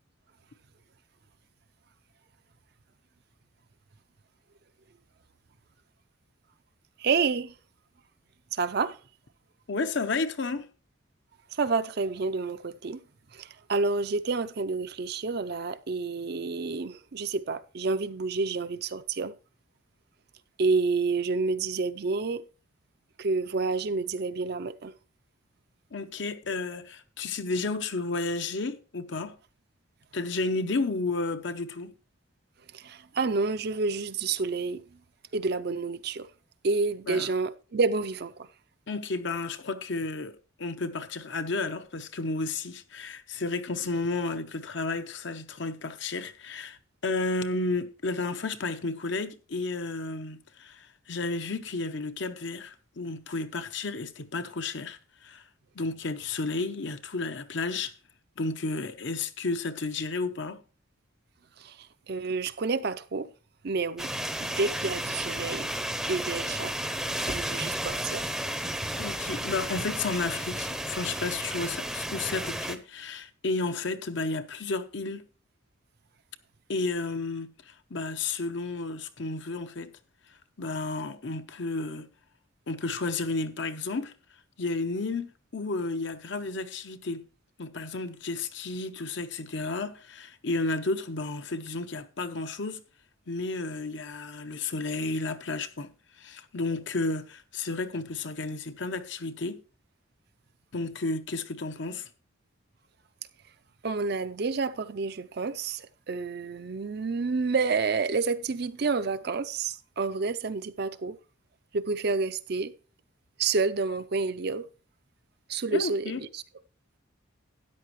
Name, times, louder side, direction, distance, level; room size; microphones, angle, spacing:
voice 1, 7.0-7.5 8.5-9.0 11.5-13.0 13.3-19.3 20.6-22.4 23.2-24.9 32.7-34.8 35.3-36.3 36.6-38.5 61.6-61.8 62.1-63.3 63.6-64.1 64.4-65.7 66.1-66.7 67.3-68.2 103.8-111.2 111.7-112.7 113.4-114.7 115.5-116.4, right 4 dB, 50° right, 0.5 m, -29 dB
voice 2, 9.7-10.7 25.9-29.3 30.1-31.9 37.1-37.3 38.9-46.8 47.0-55.4 55.7-57.9 58.4-60.6 69.0-75.2 76.7-79.9 80.6-82.1 82.7-84.1 84.6-87.2 87.6-92.8 93.3-95.9 96.2-99.6 100.7-102.1 115.7-116.2, left 3 dB, 60° left, 0.8 m, -32 dB
sound 1, 64.0-72.8, right 1 dB, ahead, 0.6 m, -33 dB
13.0 x 9.8 x 3.1 m
head